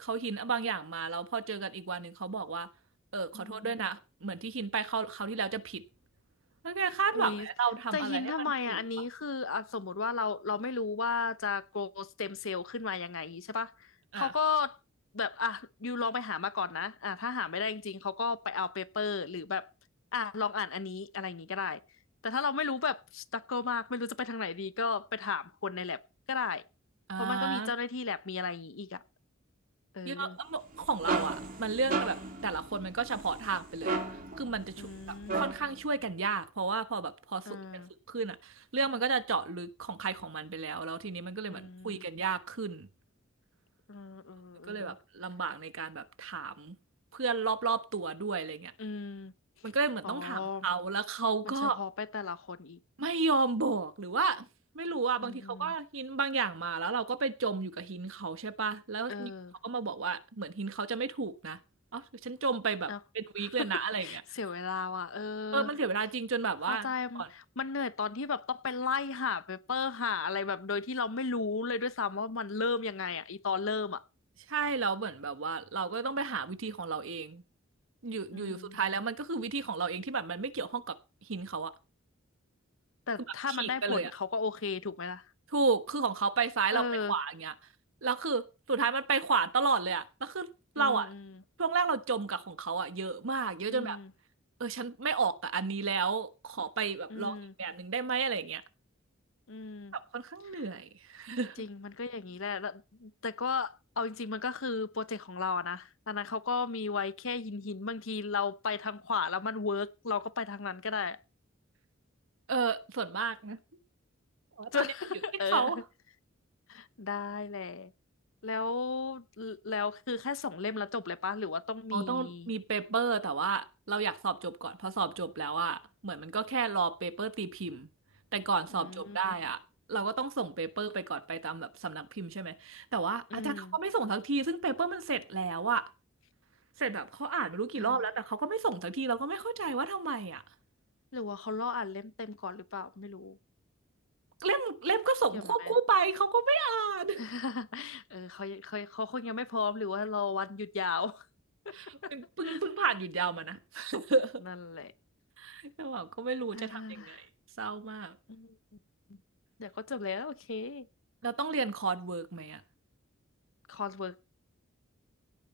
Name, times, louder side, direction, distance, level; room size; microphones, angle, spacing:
voice 1, 0.0-2.7 3.1-5.8 6.6-8.3 8.7-8.8 14.1-14.3 27.1-27.7 30.0-32.2 32.4-34.0 34.4-42.9 44.7-46.8 47.1-48.7 49.6-51.8 53.0-54.5 54.7-59.3 59.6-61.6 61.9-64.2 65.5-66.9 67.1-67.3 74.5-77.4 78.0-81.0 81.3-81.7 83.5-84.1 85.5-87.5 88.0-88.4 88.7-90.5 90.7-91.1 91.6-94.0 94.6-98.6 99.9-101.6 112.5-113.6 114.6-114.9 115.3-115.8 121.9-127.9 128.3-129.6 129.9-135.8 136.8-140.4 144.4-147.2 151.7-154.4 155.4-157.3 157.6-158.2 161.2-162.6, right 4 dB, 75° right, 1.2 m, -32 dB
voice 2, 3.3-3.7 7.1-7.5 7.9-13.7 14.1-14.8 15.1-19.7 20.1-21.8 22.2-26.0 26.3-26.6 27.2-29.0 29.9-30.4 34.8-35.5 37.5-37.9 41.5-42.0 43.9-45.0 48.8-49.3 50.0-50.7 51.4-52.8 55.2-55.7 59.1-59.5 62.9-63.0 63.4-63.5 64.0-65.7 66.7-74.0 78.3-78.8 83.1-85.2 86.7-87.1 90.8-91.3 93.7-94.1 97.1-97.5 99.5-99.9 100.5-100.7 101.6-111.2 114.7-115.7 116.7-117.9 118.4-122.5 128.7-129.4 133.3-133.7 137.8-138.0 141.1-143.4 145.3-145.7 147.2-151.2 152.4-152.6 154.5-154.9 156.5-157.2 158.3-158.5 159.6-160.9 163.7-164.2, left 5 dB, 75° left, 0.9 m, -34 dB
sound 1, 30.6-35.8, right 3 dB, 45° right, 2.5 m, -36 dB
16.5 x 9.1 x 4.3 m
head